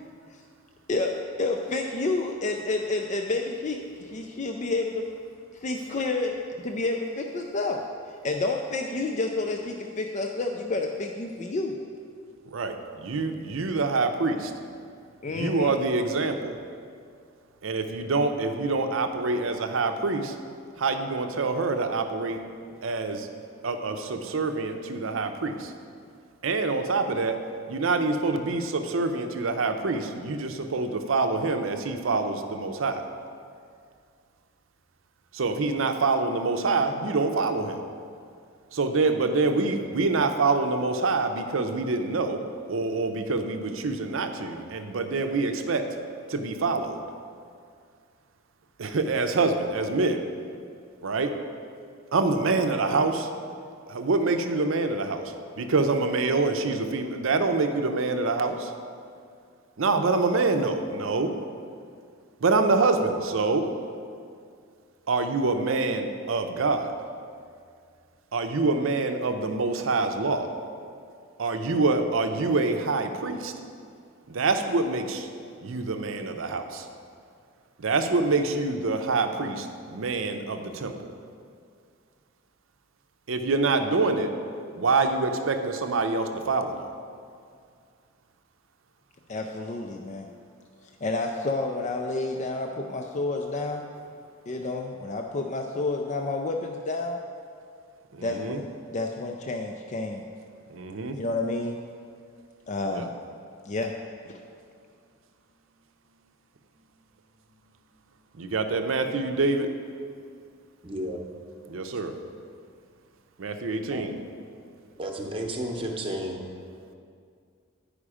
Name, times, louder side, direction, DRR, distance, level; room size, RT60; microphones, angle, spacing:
voice 1, 1.4-5.0 5.5-6.3 6.6-7.8 8.2-11.8 15.2-15.7 89.3-90.3 91.0-93.8 94.5-97.2 98.2-98.6 98.9-100.3 101.1-101.8 102.7-103.1 103.7-103.9 104.3-104.4, left 3 dB, 35° left, 2 dB, 0.4 m, -29 dB
voice 2, 12.5-14.5 15.3-16.5 17.6-20.3 20.8-22.4 22.8-23.3 23.6-25.7 26.4-27.4 27.7-33.0 35.3-37.8 38.7-42.4 42.7-45.9 46.3-47.0 48.8-50.2 51.0-51.3 52.1-53.3 53.9-58.7 59.8-61.3 62.4-63.7 65.1-66.9 68.3-70.5 71.4-73.5 74.3-75.3 75.6-76.9 77.8-81.1 83.3-84.3 84.7-86.8 98.1-98.6 100.7-101.2 102.9-103.1 108.4-109.7 111.7-112.1 113.4-114.1, right 3 dB, 70° right, 7 dB, 0.6 m, -26 dB
voice 3, 110.8-111.2 113.9-114.0 115.0-116.4, equal, 25° right, 1 dB, 0.9 m, -32 dB
9.9 x 5.0 x 4.9 m, 2.3 s
head